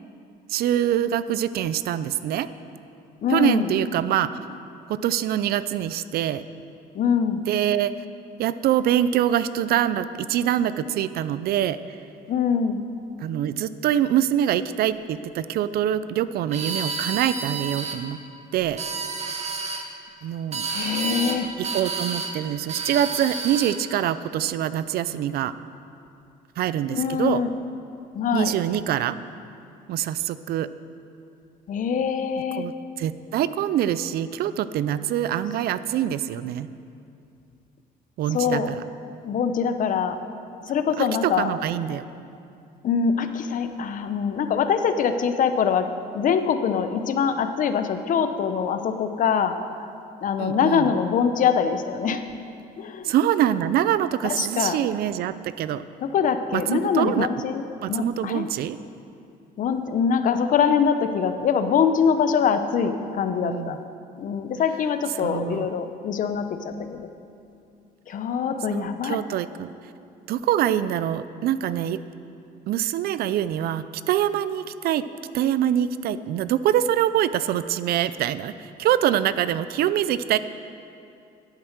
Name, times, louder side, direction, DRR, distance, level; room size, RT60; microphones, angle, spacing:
voice 1, 0.5-2.5 3.3-4.3 4.9-6.4 7.5-7.9 8.4-11.8 13.2-18.2 18.5-18.8 20.2-20.7 21.6-25.5 26.6-27.4 28.3-29.2 29.9-30.7 32.6-32.7 33.0-36.7 38.2-38.8 41.0-42.0 50.4-50.9 53.0-55.8 56.5-57.3 57.8-58.8 63.4-63.8 65.2-65.7 68.7-69.7 70.3-72.0 72.7-75.0 75.3-80.4, right 11 dB, 65° right, 14 dB, 0.5 m, -24 dB
voice 2, 3.2-3.7 6.9-7.4 12.3-12.8 20.7-21.5 26.9-27.5 28.1-28.5 31.7-32.7 38.3-38.7 39.2-40.2 40.7-41.5 42.8-45.9 46.1-49.6 50.2-52.2 52.8-53.1 54.2-54.8 56.0-57.6 57.9-58.5 59.6-63.8 64.2-67.1 68.1-69.2, left 7 dB, 50° left, 8 dB, 0.8 m, -23 dB
sound 1, 16.5-18.0 18.6-19.8 20.5-21.4 21.6-22.3 22.7-23.8, right 4 dB, 40° right, 1.2 m, -30 dB
10.5 x 9.2 x 6.6 m, 2.5 s
cardioid pair, 110°, 17 cm